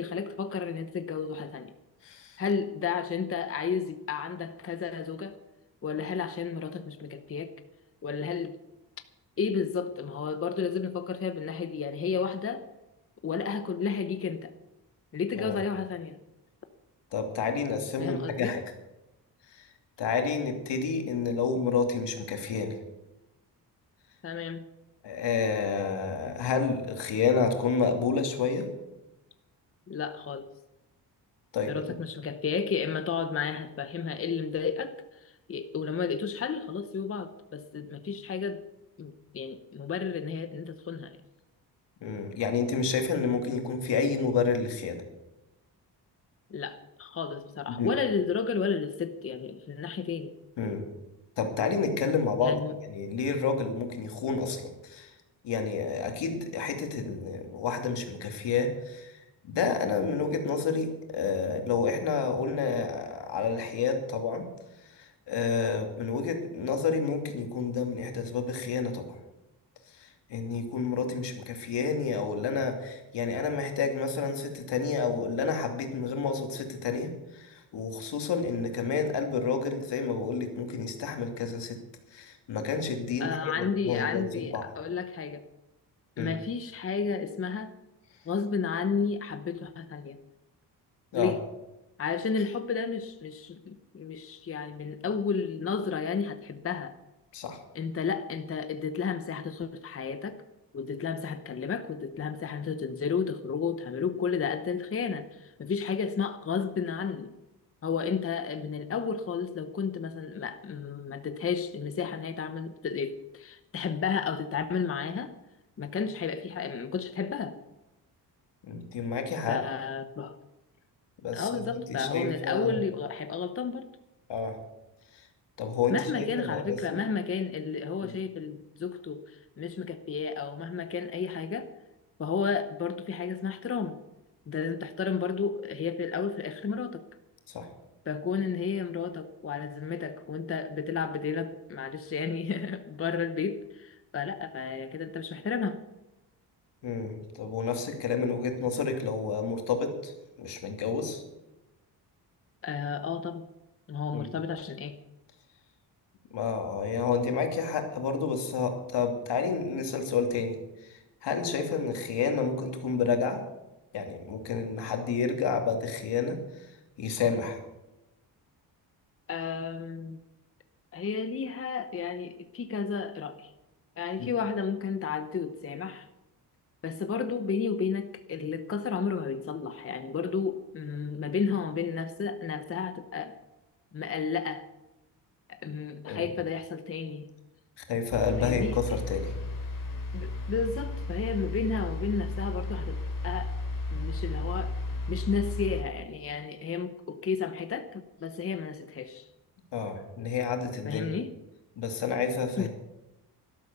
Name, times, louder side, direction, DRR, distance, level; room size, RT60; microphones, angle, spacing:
voice 1, 0.0-1.7 2.4-5.4 5.8-7.5 8.0-8.6 9.4-12.6 13.2-14.5 15.1-16.2 18.0-18.5 24.2-24.7 29.9-30.5 31.6-38.6 39.0-41.2 46.5-50.3 52.4-52.8 83.2-85.4 86.2-87.7 88.3-90.2 91.1-91.4 92.0-96.9 97.7-100.4 100.7-107.3 107.8-115.3 115.8-117.6 119.5-120.4 121.3-123.9 125.9-131.7 132.2-134.0 134.5-137.0 138.1-145.8 152.6-153.4 153.9-155.0 169.3-170.2 170.9-173.5 174.0-176.1 176.8-183.3 183.9-184.6 185.5-187.3 188.4-189.0 190.1-193.0 193.2-193.5 193.9-194.7 195.1-199.3 200.8-201.3 202.6-202.7, left 6 dB, 35° left, 9 dB, 0.9 m, -32 dB
voice 2, 2.0-2.4 15.4-15.6 17.1-18.6 19.5-19.7 20.0-22.7 25.0-28.7 31.5-31.7 42.0-45.0 47.7-47.9 50.6-50.8 51.4-52.6 52.8-55.1 55.4-64.4 64.8-69.2 70.0-81.8 82.1-83.5 83.9-84.2 84.5-84.6 86.2-86.3 91.1-91.3 97.3-97.6 118.6-119.6 121.2-122.7 124.3-124.6 125.1-125.2 125.6-127.0 128.0-128.1 137.5-137.7 146.8-150.1 150.4-151.2 154.1-154.3 156.3-163.4 163.9-166.7 167.0-167.6 174.2-174.3 186.0-186.2 187.8-189.3 199.7-201.1 201.8-202.7, left 5 dB, 85° left, 4 dB, 2.7 m, -30 dB
sound 1, 188.1-195.8, left 2 dB, 50° left, 3.5 m, -34 dB
12.5 x 12.5 x 6.8 m, 0.97 s
cardioid pair, 130°, 41 cm